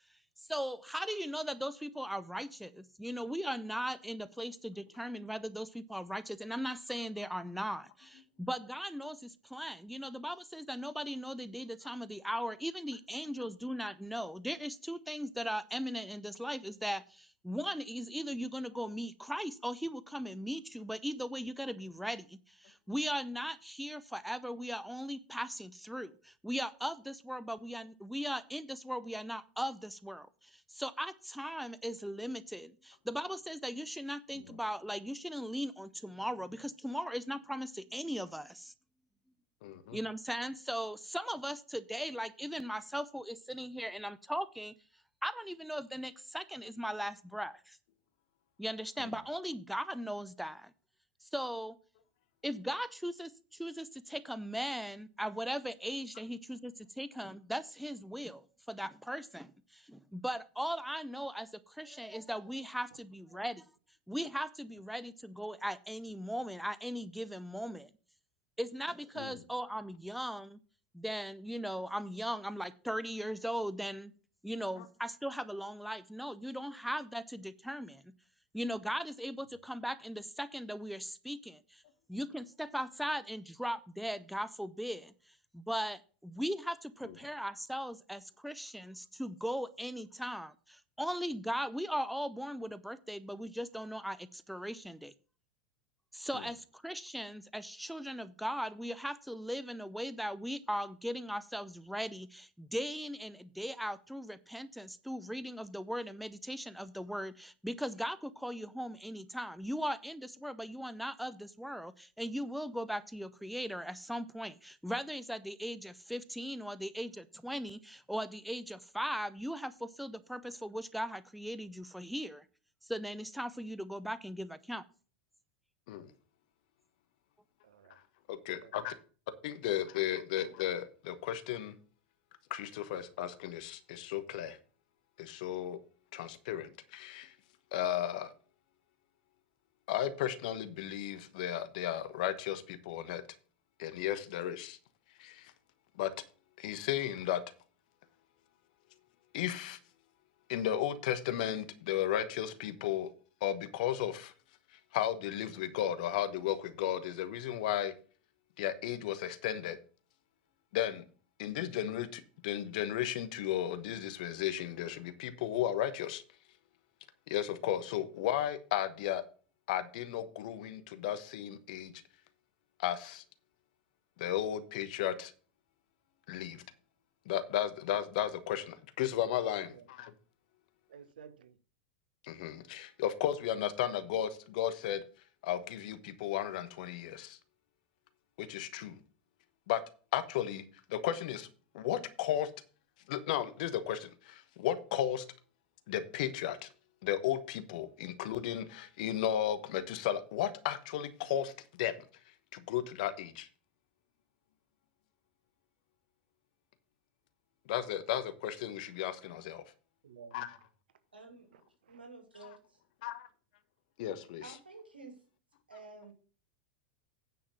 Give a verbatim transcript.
So how do you know that those people are righteous? You know, we are not in the place to determine whether those people are righteous. And I'm not saying they are not, but God knows his plan. You know, the Bible says that nobody knows the day, the time, of the hour. Even the angels do not know. There is two things that are eminent in this life is that one is either you're going to go meet Christ or he will come and meet you. But either way, you got to be ready. We are not here forever. We are only passing through. We are of this world, but we are we are in this world. We are not of this world. So our time is limited. The Bible says that you should not think about, like, you shouldn't lean on tomorrow because tomorrow is not promised to any of us. Mm-hmm. You know what I'm saying? So some of us today, like even myself who is sitting here and I'm talking, I don't even know if the next second is my last breath. You understand? But only God knows that. So if God chooses chooses to take a man at whatever age that he chooses to take him, that's his will for that person. But all I know as a Christian is that we have to be ready. We have to be ready to go at any moment, at any given moment. It's not because, oh, I'm young, then, you know, I'm young, I'm like thirty years old, then, you know, I still have a long life. No, you don't have that to determine. You know, God is able to come back in the second that we are speaking. You can step outside and drop dead, God forbid. But we have to prepare ourselves as Christians to go anytime. Only God, we are all born with a birth date, but we just don't know our expiration date. So as Christians, as children of God, we have to live in a way that we are getting ourselves ready day in and day out through repentance, through reading of the word and meditation of the word, because God could call you home anytime. You are in this world, but you are not of this world, and you will go back to your creator at some point. Whether it's at the age of fifteen or the age of twenty or at the age of five, you have fulfilled the purpose for which God had created you for here. So then it's time for you to go back and give account. Mm. Okay, I, th- I think the, the, the, the, the question Christopher is asking is, is so clear, is so transparent. Uh, I personally believe there are, there are righteous people on earth, and yes, there is. But he's saying that if in the Old Testament there were righteous people, or because of how they lived with God or how they work with God is the reason why their age was extended, then in this genera- generation to or this dispensation, there should be people who are righteous. Yes, of course. So why are they, are they not growing to that same age as the old patriarchs lived? That, that's, that's, that's the question. Christopher, am I lying? Exactly. Mm-hmm. Of course, we understand that God, God said, I'll give you people one hundred twenty years, which is true. But actually, the question is, what caused, now, this is the question, what caused the patriarch, the old people, including Enoch, Methuselah, what actually caused them to grow to that age? That's the, that's the question we should be asking ourselves. Yeah. Um, man of God. Yes, please. I think it's um,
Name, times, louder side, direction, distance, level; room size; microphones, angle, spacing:
voice 1, 0.5-38.7 39.9-44.7 45.2-47.8 48.6-50.7 51.2-51.8 52.4-63.6 64.1-67.9 68.6-70.6 70.9-74.1 74.4-78.0 78.5-81.8 82.1-95.1 96.1-122.4 122.8-124.8, equal, ahead, 0.6 m, -39 dB
voice 2, 39.6-40.0 69.2-69.4 96.3-96.4 125.9-126.1 128.3-128.9 129.4-131.7 132.5-134.6 135.2-135.8 136.1-137.3 137.7-138.3 139.9-143.2 143.8-144.8 145.2-145.5 146.0-146.1 146.6-147.4 149.3-149.8 150.5-153.1 153.4-154.3 154.9-157.9 158.6-159.8 160.7-161.0 161.4-166.2 167.3-169.2 169.7-171.9 172.8-173.2 174.2-175.3 176.3-176.6 177.2-180.1 182.2-185.0 185.4-187.4 188.4-189.0 189.7-189.8 190.1-190.6 190.9-191.5 191.7-192.5 193.1-195.2 195.9-196.7 197.0-201.9 202.5-203.5 207.7-209.6 210.3-210.6 213.0-213.3 214.0-214.4, left 11 dB, 55° left, 1.1 m, -34 dB
voice 3, 127.6-128.0 128.5-128.7 129.6-129.8 130.2-130.4 179.7-179.9 180.9-181.6 210.0-210.4 211.5-212.0, right 7 dB, 65° right, 1.0 m, -54 dB
voice 4, 211.1-211.5 211.9-212.8 214.4-215.2 215.7-216.1, right 3 dB, 80° right, 2.6 m, -51 dB
9.5 x 5.7 x 5.7 m
figure-of-eight pair, 85°, 5 cm